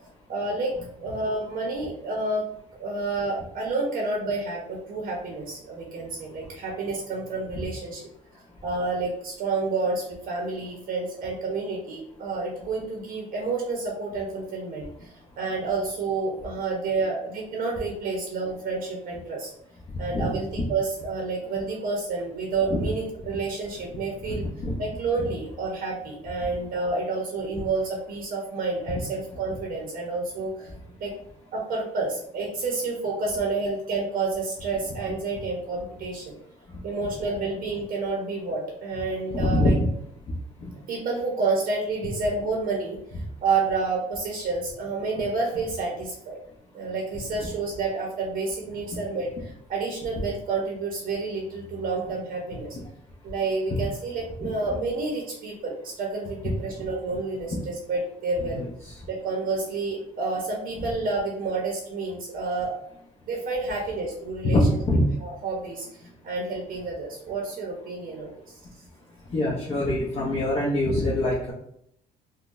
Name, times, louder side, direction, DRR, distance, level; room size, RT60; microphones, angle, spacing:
voice 1, 0.3-0.7 1.0-2.4 2.8-8.0 8.3-19.5 20.0-24.4 24.8-30.7 31.0-31.1 31.5-36.3 36.8-39.7 40.9-46.4 46.7-52.8 53.2-58.6 59.1-62.7 63.3-64.6 65.2-65.9 66.2-68.3, right 3 dB, 60° right, -1 dB, 0.8 m, -29 dB
voice 2, 24.4-24.7 39.3-39.7 54.4-54.5 58.4-58.7 64.4-65.0 69.3-71.5, left 1 dB, 40° left, -6 dB, 0.8 m, -24 dB
3.8 x 2.3 x 2.5 m, 0.72 s
cardioid pair, 110°, 17 cm